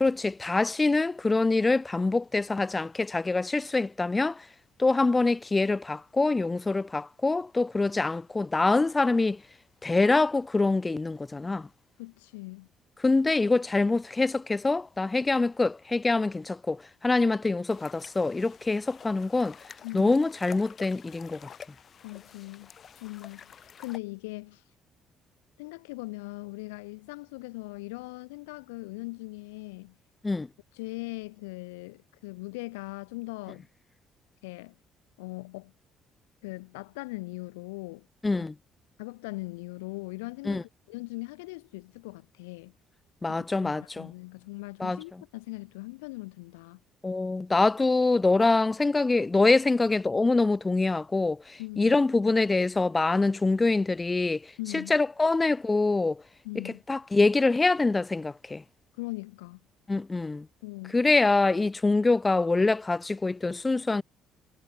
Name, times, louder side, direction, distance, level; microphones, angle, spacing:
voice 1, 0.0-4.5 4.8-9.4 9.8-11.7 13.0-19.6 19.9-21.4 30.2-30.5 38.2-38.5 40.5-40.6 43.2-44.1 44.8-45.0 47.0-56.2 56.6-58.6 59.9-60.5 60.9-64.0, left 3 dB, 20° left, 0.4 m, -25 dB
voice 2, 12.0-12.7 19.8-20.2 22.0-22.7 23.0-24.6 25.6-30.0 30.7-33.7 34.4-34.8 35.2-35.7 36.4-38.1 38.4-38.5 39.0-42.7 43.3-46.8 51.6-52.0 54.6-54.9 56.4-56.8 59.0-59.6 60.6-61.0, left 24 dB, 70° left, 1.5 m, -40 dB
sound 1, 17.7-24.0, left 7 dB, 45° left, 2.8 m, -49 dB
figure-of-eight pair, 45°, 0 cm